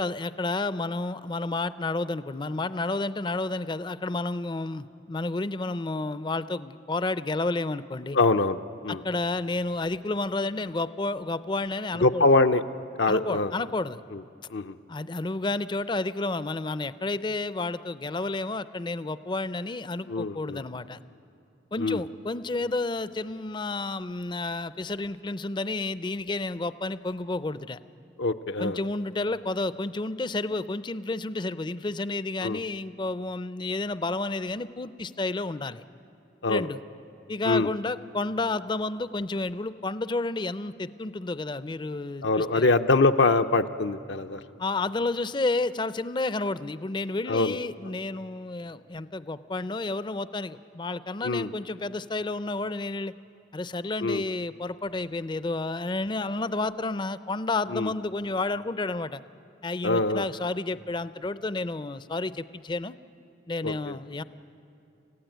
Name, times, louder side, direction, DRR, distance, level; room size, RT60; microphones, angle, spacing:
voice 1, 0.0-8.2 8.9-12.3 13.1-14.0 14.9-21.0 21.7-27.8 28.6-35.8 36.5-36.8 37.3-42.7 44.6-53.1 53.5-59.2 59.6-62.9 63.5-64.2, left 2 dB, 25° left, 15 dB, 0.5 m, -31 dB
voice 2, 8.1-8.6 8.8-9.0 12.0-12.6 13.0-13.5 14.1-14.2 14.5-14.8 20.1-20.6 21.8-22.0 28.2-28.8 32.4-32.6 36.4-36.7 37.4-37.7 42.2-44.4 47.3-47.6 51.2-51.5 54.0-54.2 57.7-57.9 59.8-60.3 63.6-64.0, left 3 dB, 75° left, 7 dB, 0.7 m, -24 dB
28.0 x 15.5 x 9.2 m, 2.6 s
head